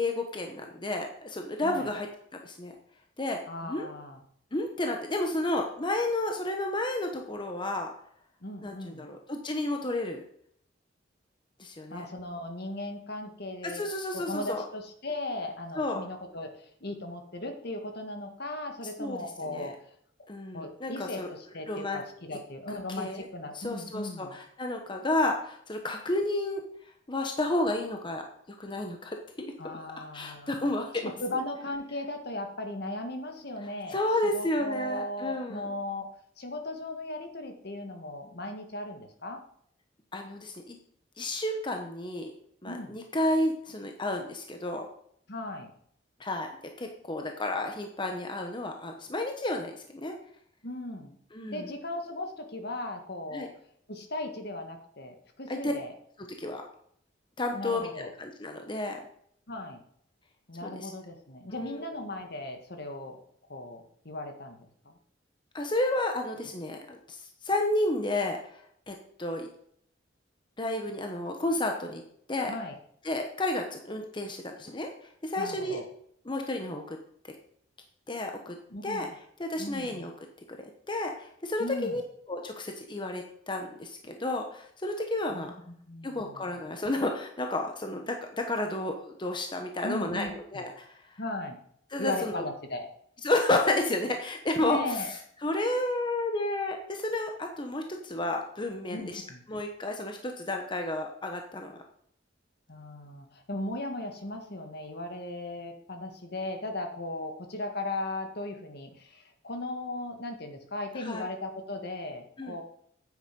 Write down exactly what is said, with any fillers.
英語圏なんで、そのラブが入ってたんですね。で、んんってなって、でもその前の、それの前のところは、なんて言うんだろう、どっちにも取れる。ですよね。あ、その人間関係でそうそうそうそう友達としてあの君のことをいいと思ってるっていうことなのか、それともこう、うん、こう異性としてっていうか好きだっていう、うん、ロマンチックな、そうそうそう、なのかが、その確認はした方がいいのか良くないのかっていうのはどう思われます？職場の関係だとやっぱり悩みますよね。そうですよね。うん、もう仕事上のやり取りっていうのも毎日あるんですか？あのですね、いいっしゅうかんに、まあ、うん、にかいその会うんですけど、はい。はい、で結構だから頻繁に会うのは会うんです。毎日ではないですけどね。うん。で、時間を過ごすときは、こう、いち対いちではなくて、複数で、で、その時は担当みたいな感じなので、はい。なるほどですね。じゃあみんなの前でそれをこう言われたんですか？あ、それはあのですね、さんにんで、えっと、ライブに、あの、コンサートに行って、はい。で、彼が運転してたんですね。で、最初にもう一人の方送ってきて、送って、で、私の家に送ってくれて、で、その時にこう直接言われたんですけど、その時はまあ、よくわからない。その、なんか、その、だか、だからどう、どうしたみたいなのもないので、はい。ただその、そうなんですよね。でも、それで、で、それ、あともう一つは文面でした。もう一回、その一つ段階が上がったのは。でもモヤモヤしますよね、言われっぱなしで、ただこうこちらからどういうふうに、このなんていうんですか、相手に言われたことで、こ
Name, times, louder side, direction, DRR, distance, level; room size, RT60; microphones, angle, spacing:
voice 1, 0.0-2.1 2.4-2.7 3.2-3.9 4.5-7.9 8.6-10.2 11.6-12.1 13.6-14.6 15.8-16.0 19.0-19.7 20.3-21.3 21.7-22.0 22.7-23.3 23.5-26.6 27.1-28.2 28.6-29.5 30.1-31.1 33.9-35.7 40.1-40.8 41.2-42.3 42.6-44.9 46.2-46.5 46.8-50.1 51.3-51.7 53.3-53.5 55.5-55.7 56.3-56.6 57.4-57.9 58.2-59.0 60.6-60.9 61.5-61.9 65.5-68.6 68.9-69.5 70.6-72.0 72.3-72.5 73.0-75.8 76.2-77.0 78.1-78.6 78.8-79.1 79.4-80.1 80.5-82.0 82.3-85.5 86.0-91.2 91.9-92.5 93.2-99.2 99.5-101.7 110.9-111.3 112.4-112.5, left 2 dB, 25° left, 3 dB, 1.0 m, -31 dB
voice 2, 3.5-4.2 8.4-9.1 11.9-13.9 14.1-19.8 20.5-24.4 29.6-30.7 31.0-34.0 34.2-36.1 36.4-39.4 42.7-43.0 45.3-45.7 50.6-51.2 51.5-53.5 53.9-55.9 57.5-58.1 59.5-59.8 60.5-63.2 63.5-65.0 72.5-72.8 75.4-75.9 78.7-79.1 79.6-80.0 81.6-82.0 85.3-85.5 85.9-86.4 89.8-90.6 91.2-91.6 92.0-92.9 94.6-95.1 98.9-99.4 102.7-112.6, left 1 dB, 55° left, 5 dB, 1.8 m, -37 dB
9.2 x 9.0 x 5.3 m, 0.66 s
head